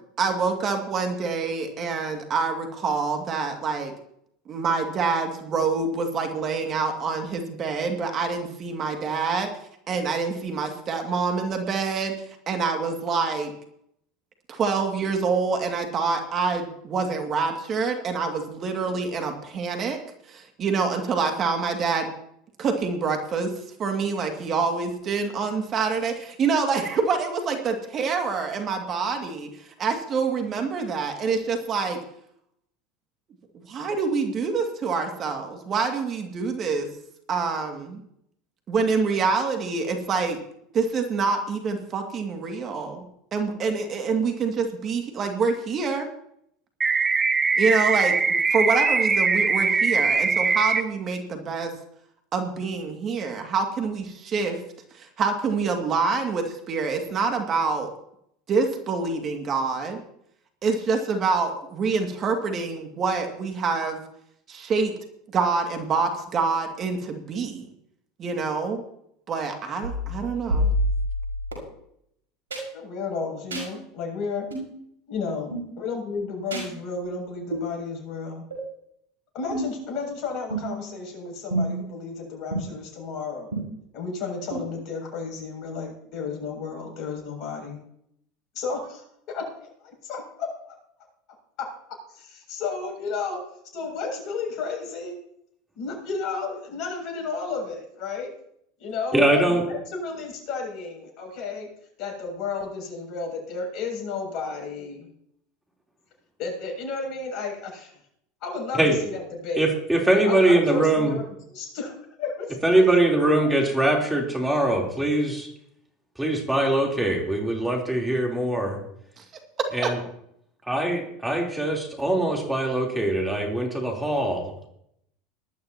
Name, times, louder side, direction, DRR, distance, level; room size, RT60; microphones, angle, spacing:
voice 1, 0.2-3.9 4.5-9.5 9.9-12.1 12.5-13.5 14.5-20.0 20.3-22.1 22.6-23.5 23.8-29.5 29.8-32.0 33.7-36.9 37.3-38.0 38.7-40.4 40.7-43.0 43.3-46.1 47.6-51.7 52.3-54.6 55.0-57.9 58.5-60.0 60.6-64.0 64.5-64.9 65.3-67.7 68.2-68.8 69.3-70.7 119.2-119.3 119.6-119.9, right 4 dB, 40° right, 4 dB, 2.3 m, -26 dB
sound 1, 46.8-50.8, right 4 dB, 25° right, 0.8 m, -21 dB
sound 2, 69.8-71.5 72.5-72.6 73.5-73.7 74.5-74.7 75.5-75.7 76.5-76.7 77.5-77.7 78.5-78.6 79.5-79.8 80.5-80.9 81.5-81.9 82.5-82.6 83.5-83.6 84.5-84.6, equal, 90° right, 5.4 m, -27 dB
voice 2, 72.7-74.5 75.1-78.4 79.3-83.5 83.9-87.8 88.6-89.4 89.8-90.5 91.6-91.7 92.2-93.4 93.7-95.1 95.8-98.3 98.8-101.7 102.0-105.1 106.4-108.0 108.4-109.6 110.3-112.9 113.2-113.5, left 4 dB, 55° left, 2 dB, 7.2 m, -32 dB
voice 3, 99.1-99.6 108.8-109.0 109.6-111.2 112.6-115.5 116.2-118.8 119.7-120.0 120.7-124.7, right 1 dB, 5° right, 0 dB, 3.7 m, -22 dB
19.5 x 12.5 x 3.0 m, 0.72 s
hypercardioid pair, 80°, 0 cm